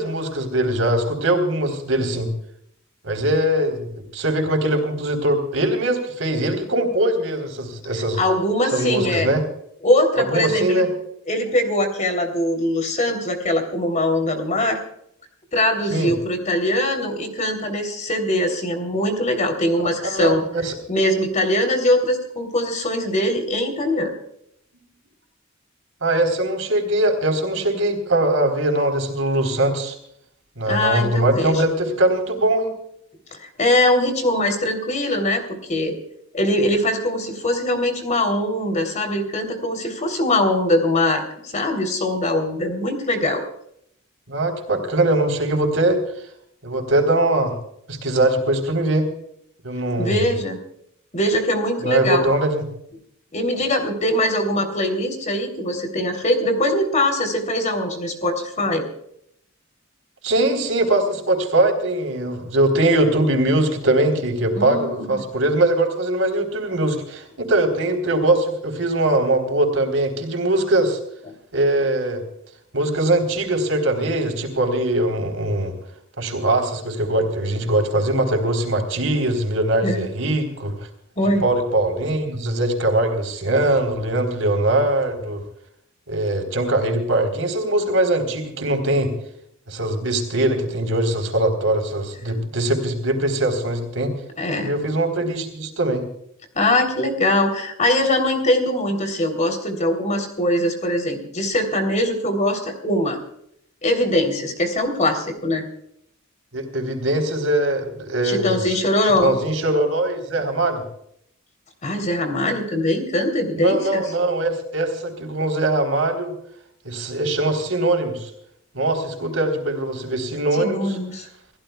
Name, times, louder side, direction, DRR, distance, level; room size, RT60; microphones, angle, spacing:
voice 1, 0.0-2.3 3.0-8.2 8.7-9.4 10.2-10.9 15.9-16.1 20.0-20.8 26.0-30.0 30.6-32.7 44.3-46.0 46.6-47.6 47.9-49.1 49.6-50.3 51.8-52.6 60.2-71.0 71.5-72.2 72.7-75.8 76.2-80.9 81.4-85.4 86.1-89.1 89.7-94.1 94.6-96.0 106.5-110.8 113.6-116.3 116.8-118.3 118.7-121.0, right 1 dB, 70° right, 5 dB, 4.0 m, -21 dB
voice 2, 8.2-9.3 9.8-10.8 11.3-14.8 15.5-20.4 20.9-24.2 30.6-31.6 33.4-36.0 36.3-43.4 50.0-50.6 51.1-52.2 53.3-58.9 64.5-65.2 79.8-80.0 81.2-81.5 94.4-94.7 96.5-103.2 103.8-105.6 108.2-109.3 111.8-114.0 120.6-121.3, left 1 dB, 35° left, 5 dB, 3.4 m, -22 dB
29.0 x 16.0 x 2.3 m, 0.72 s
head